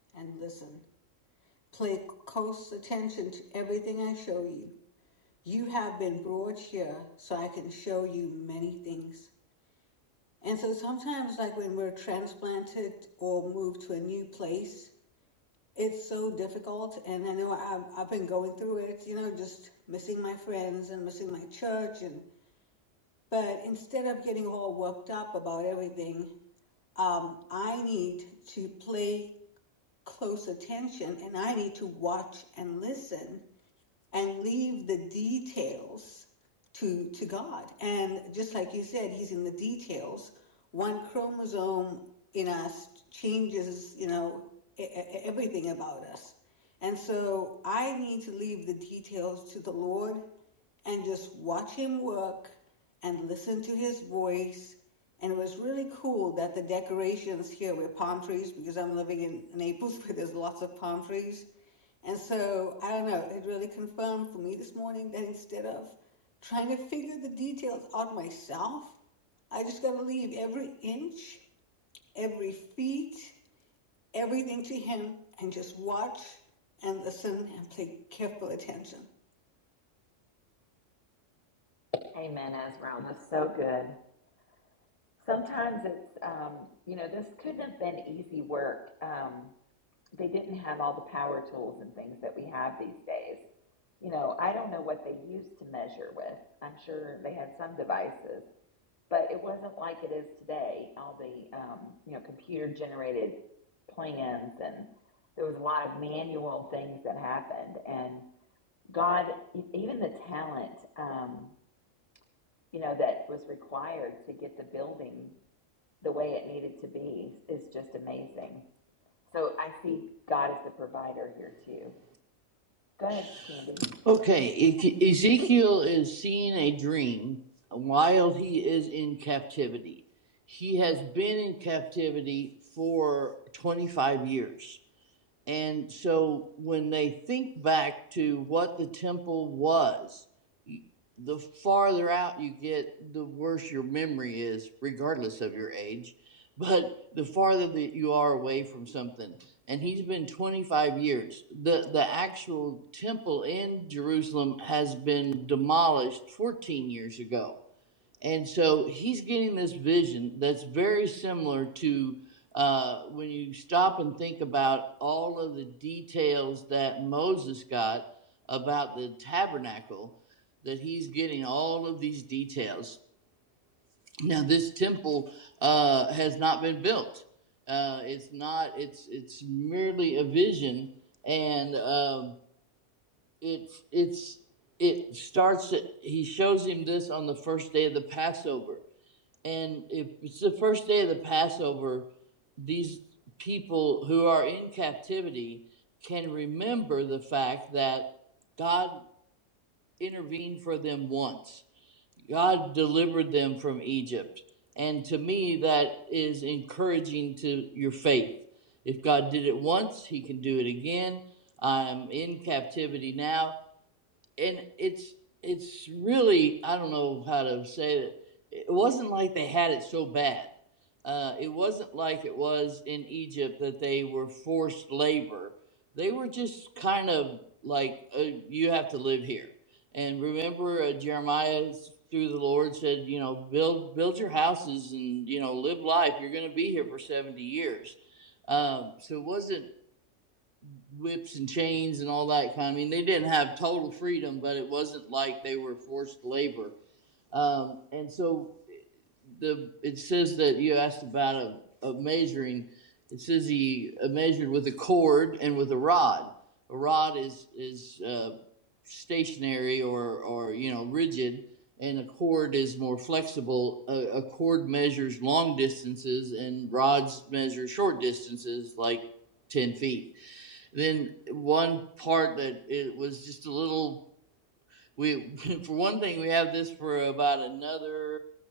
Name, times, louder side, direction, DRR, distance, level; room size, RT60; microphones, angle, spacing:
voice 1, 0.1-0.8 1.7-4.7 5.5-9.3 10.4-14.9 15.8-19.6 19.9-22.2 23.3-26.3 27.0-29.3 30.1-33.4 34.1-36.2 36.7-40.3 40.7-42.0 42.3-42.9 43.1-44.5 44.8-46.3 46.8-50.2 50.8-52.5 53.0-54.7 55.2-61.4 62.0-65.9 66.4-68.9 69.5-71.4 72.1-73.3 74.1-76.4 76.8-79.1, left 3 dB, 55° left, 5 dB, 2.2 m, -34 dB
voice 2, 82.1-84.0 85.3-89.5 90.1-93.4 94.0-98.4 99.1-103.3 103.9-104.9 105.4-108.2 108.9-111.5 112.7-115.3 116.0-118.6 119.3-121.9 123.0-123.8, left 3 dB, 30° left, 6 dB, 1.0 m, -35 dB
voice 3, 123.8-127.4 127.7-129.9 130.5-132.5 132.8-134.8 135.5-140.2 140.7-140.8 141.2-146.1 146.6-149.4 149.7-157.5 158.2-162.1 162.5-168.0 168.5-170.1 170.6-173.0 174.2-177.1 177.7-180.9 181.2-182.3 183.4-184.4 184.8-188.8 189.4-192.0 192.6-193.0 193.4-195.6 196.0-198.0 198.6-199.0 200.0-201.6 202.3-204.3 204.8-208.3 208.9-211.2 211.6-213.5 214.4-215.1 215.4-218.1 218.5-220.5 221.0-225.5 226.0-229.5 229.9-231.8 232.1-237.9 238.2-239.6 240.6-246.7 247.3-248.8 249.3-252.6 253.1-256.3 256.7-258.4 258.9-261.4 261.8-269.0 269.5-274.0 275.0-278.2, right 4 dB, 50° right, 10 dB, 1.2 m, -29 dB
19.5 x 19.0 x 3.1 m, 0.70 s
omnidirectional pair, 1.3 m